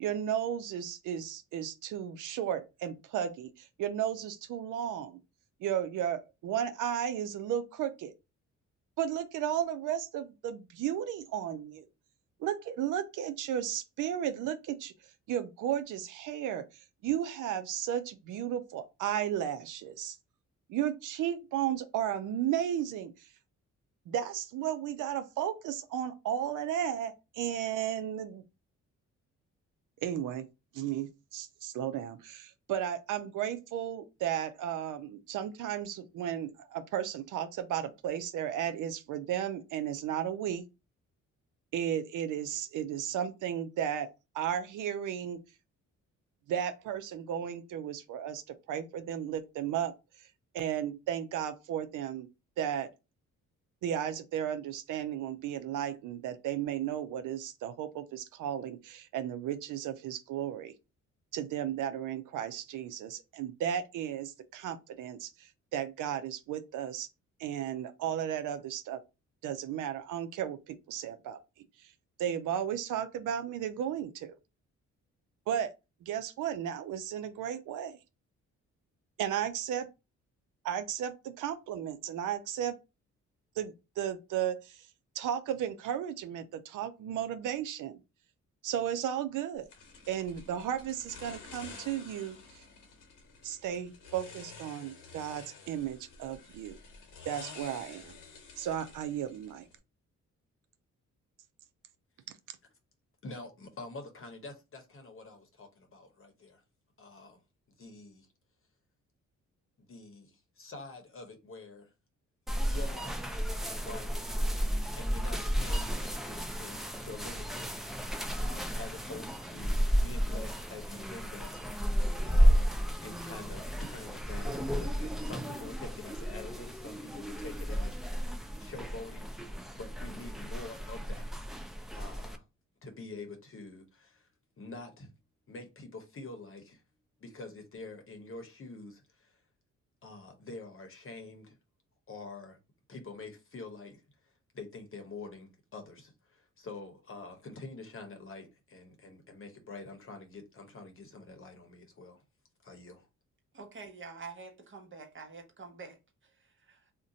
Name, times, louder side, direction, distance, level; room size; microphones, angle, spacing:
voice 1, 0.0-5.2 5.6-8.1 9.0-11.8 12.4-14.9 15.3-16.6 17.0-20.2 20.7-23.3 24.1-28.4 30.0-30.4 30.7-40.6 41.7-44.1 44.3-45.4 46.5-49.9 50.5-52.3 52.6-52.9 53.8-60.7 61.3-67.1 67.4-69.0 69.4-71.4 71.8-71.9 72.2-74.4 75.5-75.7 76.0-78.0 79.2-79.9 80.6-82.7 83.6-84.9 85.1-88.0 88.6-89.7 90.1-92.6 93.4-96.8 97.3-98.2 98.6-99.6, right 10 dB, 80° right, 0.5 m, -34 dB
sound 1, 89.7-99.8, left 4 dB, 90° left, 0.9 m, -51 dB
voice 2, 103.2-106.6 107.0-107.4 107.8-108.3 109.8-111.9 112.6-114.2 114.9-117.7 118.4-121.9 122.2-122.6 123.0-129.5 129.8-131.2 131.9-132.4 132.8-134.3 134.6-135.1 135.5-136.8 137.2-139.4 140.0-141.6 142.1-142.6 142.9-152.2 152.6-153.1, left 3 dB, 45° left, 0.9 m, -46 dB
sound 2, 112.5-132.4, equal, ahead, 0.4 m, -32 dB
voice 3, 153.5-156.9, right 4 dB, 40° right, 1.0 m, -47 dB
2.5 x 2.1 x 3.8 m
cardioid pair, 75°, 31 cm